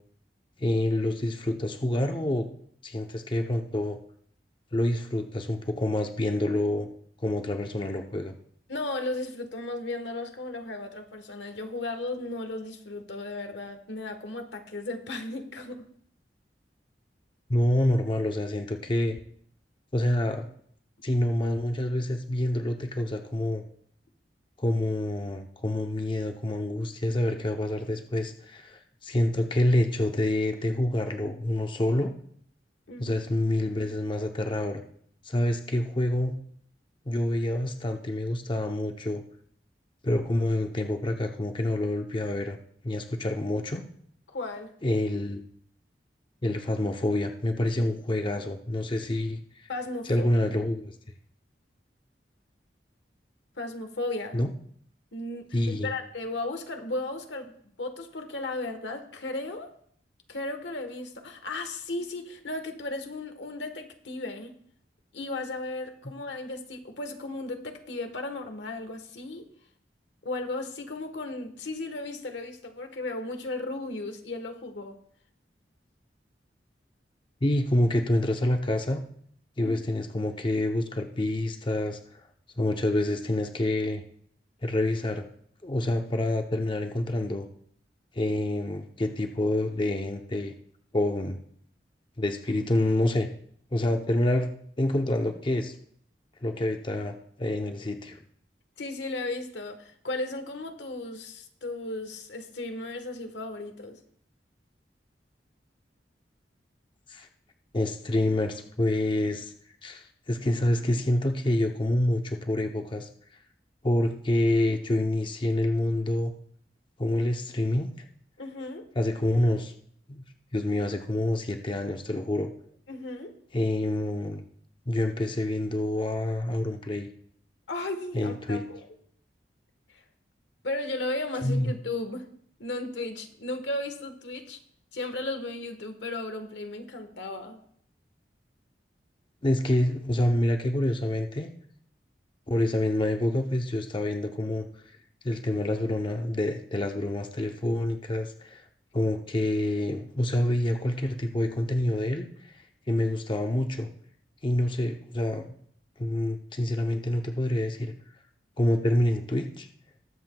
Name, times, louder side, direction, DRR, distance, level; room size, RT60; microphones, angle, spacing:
voice 1, 0.6-2.5 2.8-4.0 4.7-6.9 7.2-8.3 17.5-19.2 19.9-20.5 21.0-23.6 24.6-32.1 33.0-34.8 35.2-36.3 37.1-39.2 40.0-42.6 42.8-43.8 44.8-45.4 46.4-49.4 50.1-50.9 54.3-54.5 55.5-55.9 77.4-79.0 79.6-82.2 82.6-84.0 84.6-85.3 85.6-87.5 88.1-90.5 90.9-91.4 92.2-93.3 93.7-94.5 94.8-95.7 96.4-98.2 107.1-107.3 107.7-109.5 109.8-113.1 113.8-116.3 117.0-117.9 119.0-119.7 120.1-120.2 120.5-122.5 123.5-124.4 124.9-127.1 128.1-128.6 131.4-131.7 139.4-141.5 142.5-144.7 145.2-148.6 148.9-153.9 154.4-155.5 156.0-157.9 158.6-159.7, left 1 dB, 30° left, 5 dB, 0.6 m, -27 dB
voice 2, 8.7-15.9 32.9-33.2 44.3-44.7 49.7-50.3 53.6-54.4 55.1-59.7 60.3-64.5 65.1-69.4 70.2-75.0 79.6-79.8 98.8-104.0 118.4-118.9 122.9-123.3 127.7-128.9 129.9-130.0 130.6-132.3 132.6-134.6 134.9-137.6, left 2 dB, 90° left, 7 dB, 1.2 m, -35 dB
20.5 x 7.5 x 2.2 m, 0.63 s
head